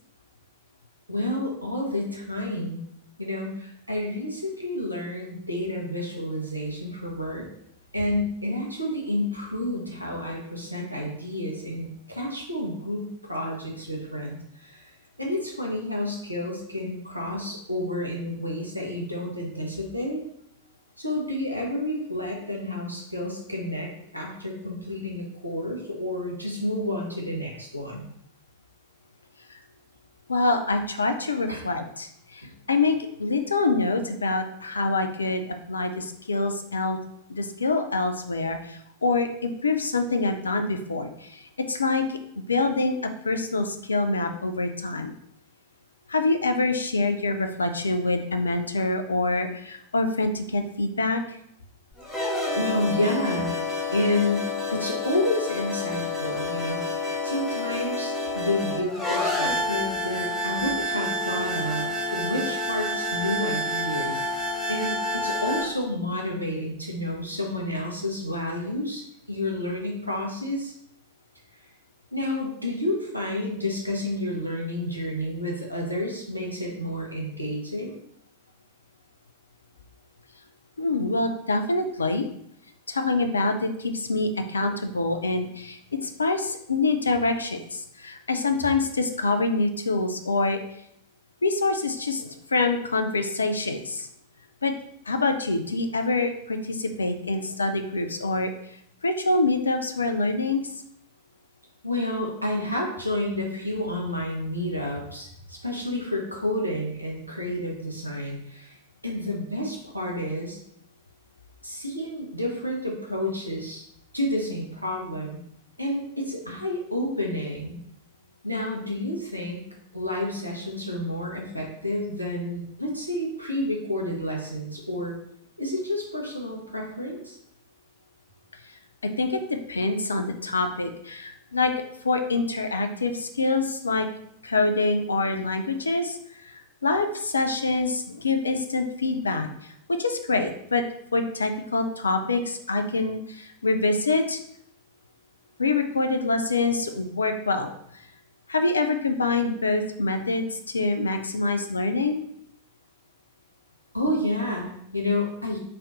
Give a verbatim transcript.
Well, all the time. You know, I recently learned data visualization for work, and it actually improved how I present ideas in casual group projects with friends. And it's funny how skills can cross over in ways that you don't anticipate. So, do you ever reflect on how skills connect after completing a course or just move on to the next one? Well, I try to reflect. I make little notes about how I could apply the skills el- the skill elsewhere or improve something I've done before. It's like building a personal skill map over time. Have you ever shared your reflection with a mentor or or friend to get feedback? Well, yeah, and it's always insightful, you know. Sometimes they give perspectives that I wouldn't have thought of, which sparks new ideas. And it's also motivating to know someone else's values your learning process. Now, do you find discussing your learning journey with others makes it more engaging? Hmm, well, definitely. Talking about it keeps me accountable and inspires new directions. I sometimes discover new tools or resources just from conversations. But how about you? Do you ever participate in study groups or virtual meetups for learnings? Well, I have joined a few online meetups, especially for coding and creative design. And the best part is seeing different approaches to the same problem. And it's eye opening. Now, do you think live sessions are more effective than, let's say, pre recorded lessons, or is it just personal preference? I think it depends on the topic. Like for interactive skills like coding or languages, live sessions give instant feedback, which is great. But for technical topics, I can revisit pre recorded lessons work well. Have you ever combined both methods to maximize learning? Oh, yeah. You know, I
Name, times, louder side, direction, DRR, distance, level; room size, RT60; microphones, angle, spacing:
voice 1, 1.1-2.8 3.2-7.5 7.9-14.9 15.2-20.2 21.0-28.0 31.5-31.6 32.4-32.5 52.5-53.5 53.9-70.7 72.1-77.9 101.8-108.8 109.0-110.6 111.6-113.8 114.1-115.4 115.8-117.8 118.4-119.6 119.9-125.2 125.6-127.4 153.9-155.6, left 1 dB, 85° right, -1 dB, 1.0 m, -30 dB
voice 2, 30.3-37.0 37.3-42.2 42.5-42.9 43.2-45.1 46.1-51.4 80.8-82.3 82.9-90.6 91.4-94.1 94.6-94.7 95.1-98.5 99.0-100.6 129.2-131.7 132.0-134.1 134.4-139.5 139.9-140.8 141.1-144.4 145.6-147.7 148.5-152.2, left 3 dB, 75° left, 7 dB, 0.4 m, -25 dB
sound 1, 51.9-65.6, left 1 dB, 5° left, 1.2 m, -29 dB
3.5 x 3.3 x 3.9 m, 0.71 s
figure-of-eight pair, 90°, 0 cm